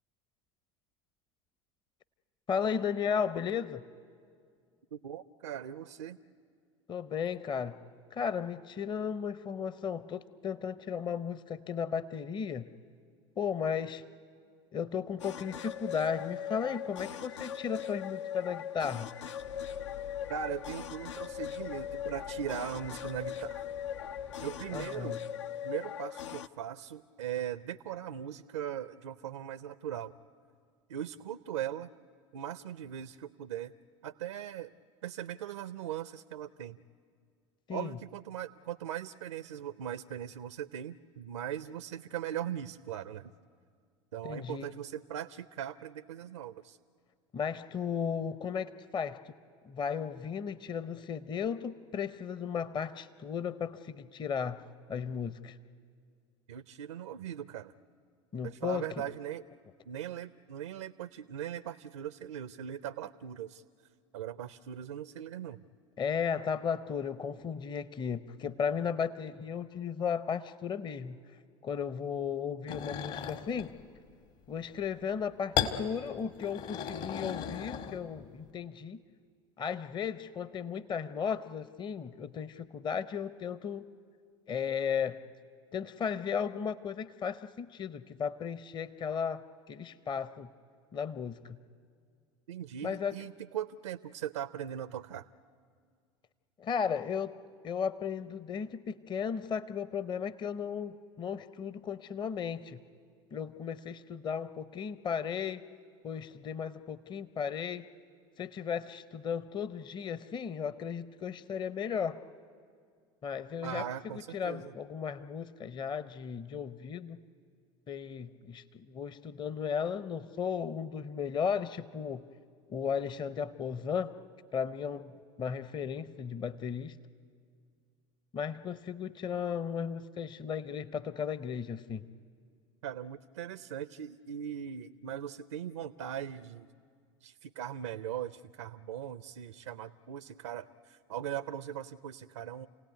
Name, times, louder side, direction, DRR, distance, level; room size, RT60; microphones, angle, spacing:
voice 1, 2.5-3.8 6.9-7.8 8.1-12.7 13.4-14.0 14.7-19.1 24.7-25.2 37.7-38.0 44.2-44.7 47.3-49.2 49.7-54.6 54.9-55.6 58.3-58.8 66.0-71.2 71.6-73.7 74.5-79.0 79.6-83.9 84.5-85.2 85.7-90.5 90.9-91.6 92.8-93.2 96.6-97.4 97.6-102.8 103.3-105.6 106.0-107.9 108.4-112.2 113.2-113.8 114.3-117.2 117.9-122.2 122.7-124.1 124.5-125.1 125.4-127.0 128.3-132.1, left 7 dB, 30° left, 15 dB, 0.8 m, -35 dB
voice 2, 4.9-6.2 20.3-23.6 24.4-25.2 25.6-30.1 30.9-31.9 32.3-33.7 34.0-34.7 35.0-36.8 37.7-43.3 44.1-46.8 56.5-57.7 58.4-59.5 59.9-63.6 64.1-65.6 92.5-95.3 113.6-114.8 132.8-136.7 137.2-142.7, right 10 dB, 75° right, 15 dB, 0.6 m, -39 dB
sound 1, 15.2-26.5, left 9 dB, 75° left, 0.6 m, -40 dB
sound 2, 19.4-24.9, left 7 dB, 90° left, 2.5 m, -51 dB
sound 3, 72.7-73.7 75.5-75.8 76.4-78.3, left 8 dB, 55° left, 1.9 m, -35 dB
29.5 x 17.5 x 9.4 m, 2.2 s
figure-of-eight pair, 75°, 15 cm